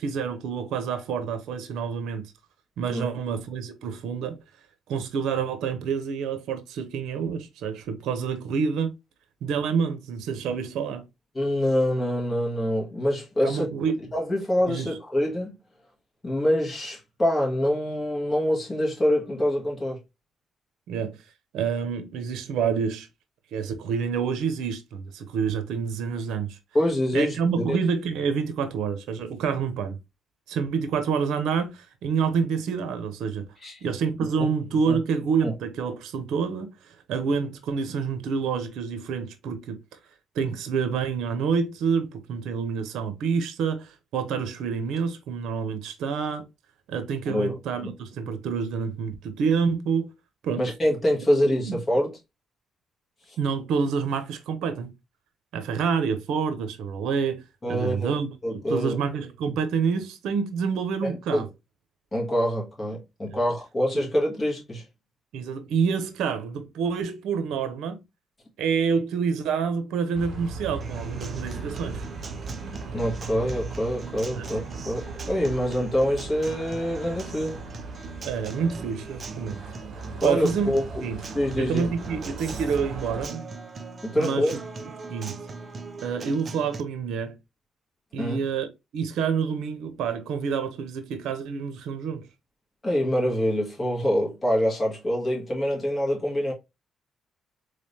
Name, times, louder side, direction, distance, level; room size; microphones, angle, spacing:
voice 1, 0.0-2.2 2.8-4.4 4.9-8.9 9.4-11.0 13.4-14.0 14.7-14.9 20.9-21.2 21.5-23.1 23.5-26.6 27.1-30.0 30.5-33.4 33.8-36.7 37.1-39.8 40.3-46.4 46.9-50.1 50.4-50.6 51.3-51.8 53.4-54.9 55.5-57.4 57.7-61.5 63.3-63.4 63.9-64.0 65.3-68.0 68.6-72.0 74.4-74.5 78.2-79.6 80.2-80.7 81.0-81.2 81.6-83.4 84.2-84.5 85.1-85.4 86.0-87.4 88.1-88.7 88.9-92.2, right 6 dB, 85° right, 0.7 m, -28 dB
voice 2, 11.3-13.7 14.1-15.6 16.2-20.0 26.7-27.8 33.6-33.8 34.8-35.0 35.4-35.5 47.3-47.9 50.6-52.2 53.3-53.4 57.6-58.1 58.4-59.0 61.0-61.5 62.1-64.8 72.9-74.6 74.8-77.6 80.2-81.0 81.3-81.8 84.0-84.5 88.2-88.4 92.8-96.5, equal, 25° left, 1.8 m, -25 dB
Bus, 70.1-83.3, right 4 dB, 65° right, 1.9 m, -38 dB
Acoustic guitar, 70.8-86.8, right 4 dB, 40° right, 0.5 m, -41 dB
3.7 x 3.3 x 2.7 m
cardioid pair, 90°, 0 cm